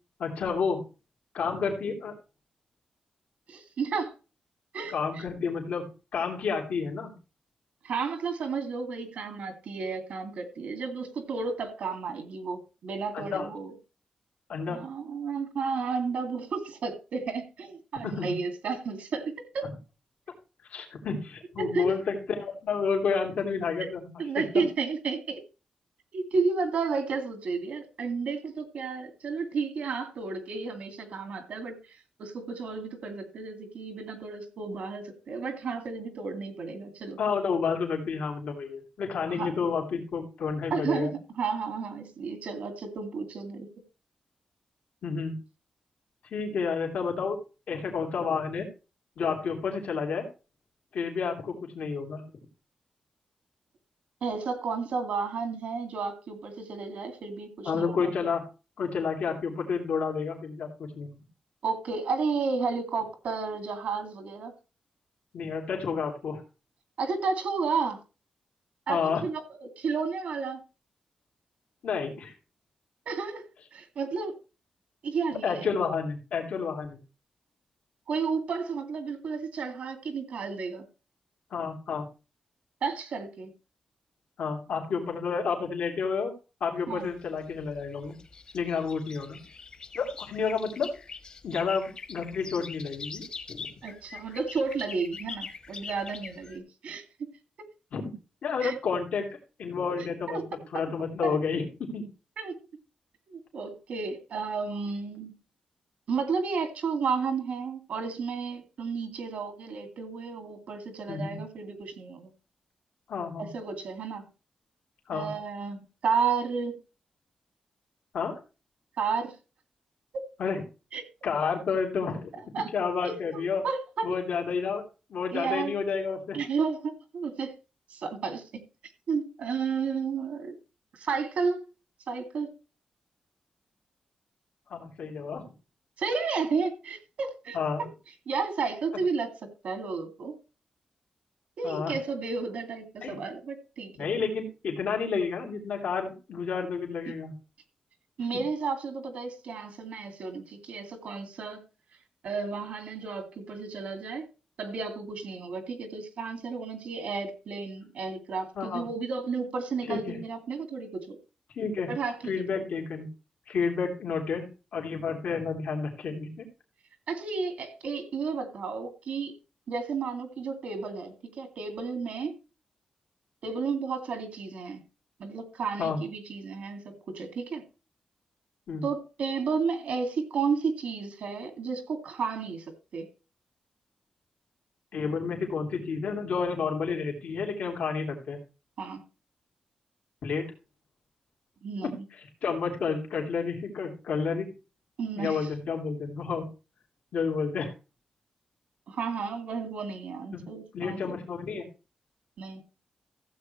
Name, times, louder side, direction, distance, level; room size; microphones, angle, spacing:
voice 1, 0.2-0.8 1.3-2.1 4.9-7.2 13.1-13.5 14.5-14.8 18.0-18.4 20.7-24.6 37.2-41.2 45.0-45.4 46.3-47.4 47.7-48.7 49.2-50.3 50.9-52.2 57.6-58.4 58.8-61.2 65.3-66.4 68.9-69.2 71.8-72.3 75.4-77.0 81.5-82.0 84.4-86.3 86.6-88.2 88.5-89.4 89.9-90.9 91.4-93.7 97.9-98.1 98.4-99.3 99.6-100.4 100.7-102.1 111.1-111.4 113.1-113.5 115.1-115.3 118.1-118.4 120.4-120.6 121.2-122.2 122.7-123.6 124.0-124.8 125.1-126.4 134.7-135.5 137.5-137.8 141.6-142.0 143.0-143.2 144.0-147.3 158.5-158.8 159.9-160.2 161.6-161.9 162.2-163.1 163.5-164.5 164.7-166.4 175.8-176.0 178.7-178.8 184.9-188.4 190.2-190.5 191.8-194.5 195.1-196.5 197.1-197.7 200.3-200.4 200.7-201.6, left 5 dB, 80° left, 2.7 m, -30 dB
voice 2, 3.5-4.1 4.7-5.2 7.8-13.7 14.7-19.7 21.6-21.9 24.2-25.4 26.1-31.8 32.2-37.2 39.3-39.5 40.7-43.7 54.2-58.1 61.6-64.5 67.0-68.0 68.9-70.6 73.1-73.4 73.7-74.3 75.0-75.7 78.1-80.8 82.8-83.5 86.9-87.1 93.8-97.0 97.6-97.7 98.6-98.7 100.0-100.4 101.2-101.4 102.4-102.5 103.3-105.3 106.1-112.3 113.4-114.2 115.1-116.8 119.0-119.3 120.1-120.2 120.9-121.0 122.5-122.7 123.0-124.1 125.3-125.7 126.3-127.5 127.9-128.6 129.1-130.6 131.0-131.6 132.1-132.5 136.0-137.6 138.3-140.3 141.6-144.1 148.2-151.6 152.2-154.3 154.6-161.2 161.9-162.3 167.1-169.3 169.7-172.3 173.4-174.8 175.2-177.6 178.8-182.6 182.9-183.1 188.8-189.0 191.6-192.0 195.0-195.4 198.9-201.0 202.4-202.6, right 5 dB, 80° right, 2.3 m, -32 dB
sound 1, 87.0-96.6, left 5 dB, 40° left, 1.3 m, -43 dB
15.0 x 8.0 x 3.2 m
wide cardioid pair, 170°, 2 cm